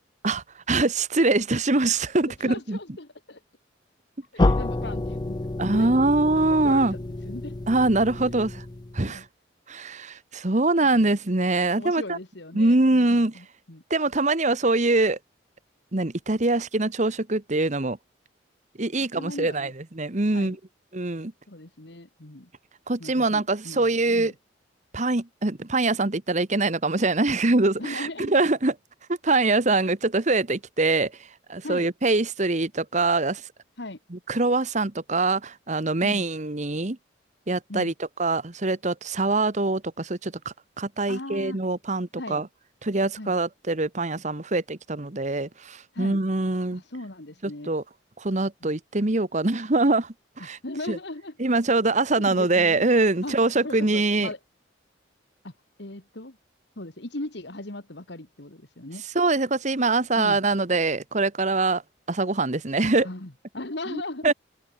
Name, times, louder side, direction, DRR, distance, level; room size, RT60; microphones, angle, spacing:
voice 1, 0.2-2.8 4.4-4.5 5.6-6.9 7.7-8.6 8.9-9.2 9.7-12.2 12.5-13.3 13.9-15.2 15.9-18.0 18.8-20.6 20.9-21.3 22.9-24.3 24.9-28.7 29.1-31.1 31.5-33.4 34.1-37.0 37.5-37.9 38.2-42.5 42.8-46.8 47.4-47.8 48.2-50.6 50.9-51.0 51.4-54.3 59.1-61.8 62.1-63.1 63.9-64.3, right 2 dB, 40° right, 1.2 m, -23 dB
voice 2, 2.2-3.4 4.3-7.6 9.1-9.2 10.8-11.1 11.8-13.8 19.0-19.7 20.3-20.6 21.5-22.5 23.0-24.3 27.8-28.3 29.8-29.9 31.6-31.9 33.8-34.0 36.0-36.2 37.7-37.9 41.1-41.6 42.2-42.4 43.2-43.3 45.9-46.2 46.7-47.7 48.6-48.8 50.4-51.4 52.1-52.9 53.2-53.4 53.6-54.4 55.4-55.5 55.8-56.4 56.8-59.0 60.1-60.4 63.0-64.3, left 2 dB, 60° left, 2.2 m, -38 dB
sound 1, 4.4-9.2, left 2 dB, 20° left, 0.5 m, -28 dB
open air
head